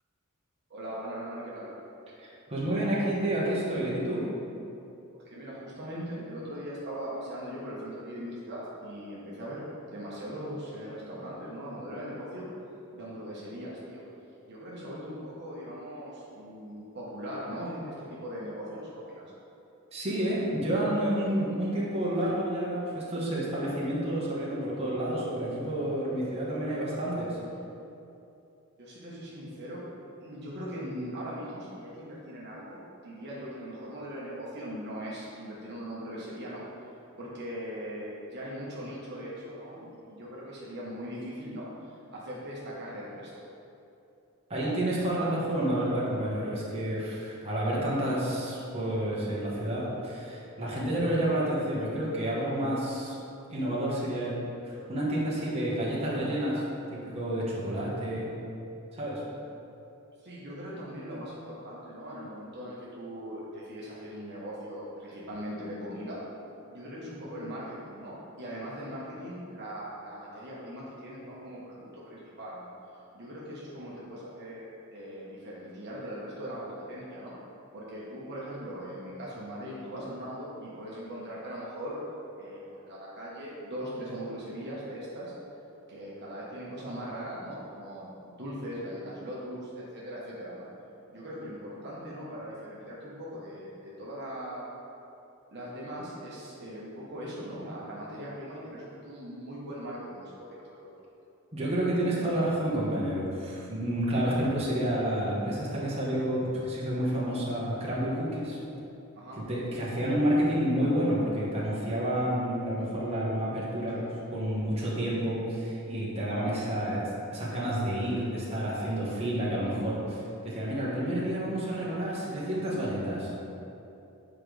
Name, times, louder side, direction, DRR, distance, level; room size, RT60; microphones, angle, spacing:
voice 1, 0.7-1.7 5.1-12.5 12.9-14.0 14.4-19.2 28.8-29.8 30.2-36.6 37.2-43.5 57.6-57.8 60.2-66.2 66.7-72.7 73.1-77.3 77.7-82.0 82.4-85.3 85.9-90.7 91.1-94.7 95.5-100.9 108.3-108.4 109.1-109.4 113.9-114.1 120.5-120.6, equal, 50° right, -7 dB, 1.2 m, -40 dB
voice 2, 2.2-4.2 19.9-27.4 44.5-53.1 53.5-54.4 54.7-56.6 56.9-58.3 58.9-59.2 101.5-108.6 109.4-114.0 114.3-123.4, right 1 dB, 30° right, -7 dB, 1.4 m, -29 dB
8.5 x 5.0 x 3.3 m, 2.8 s
head